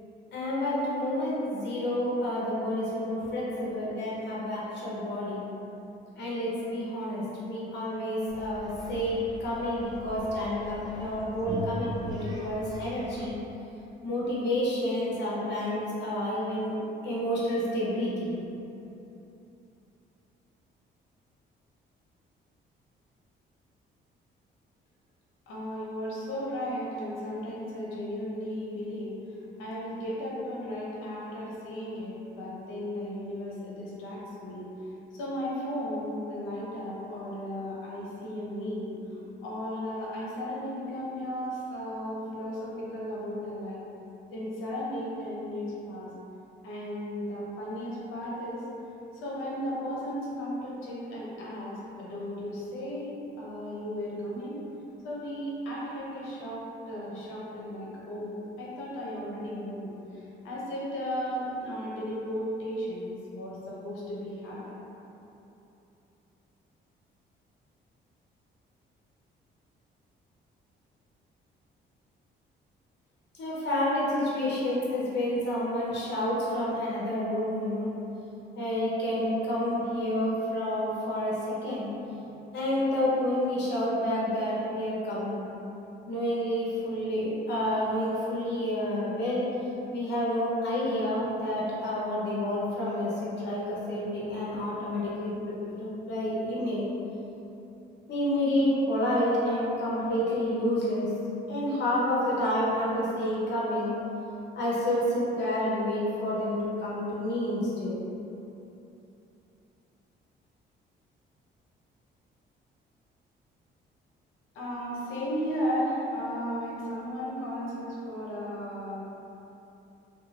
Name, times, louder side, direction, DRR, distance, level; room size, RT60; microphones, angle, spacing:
voice 1, 0.3-5.4 6.1-13.3 14.0-16.7 17.0-18.4 73.4-77.9 78.5-81.9 82.5-85.4 86.1-89.5 89.9-96.9 98.1-101.1 101.5-103.9 104.6-108.0, left 1 dB, 60° left, -7 dB, 0.9 m, -29 dB
sound 1, 8.3-13.3, right 1 dB, 20° right, 0.4 m, -40 dB
voice 2, 25.5-29.1 29.6-34.6 35.1-43.8 44.3-46.1 46.6-48.6 49.1-54.6 55.0-56.6 56.9-64.8 114.5-119.0, equal, 85° left, -6 dB, 0.7 m, -35 dB
2.7 x 2.3 x 2.8 m, 2.9 s
cardioid pair, 90°, 20 cm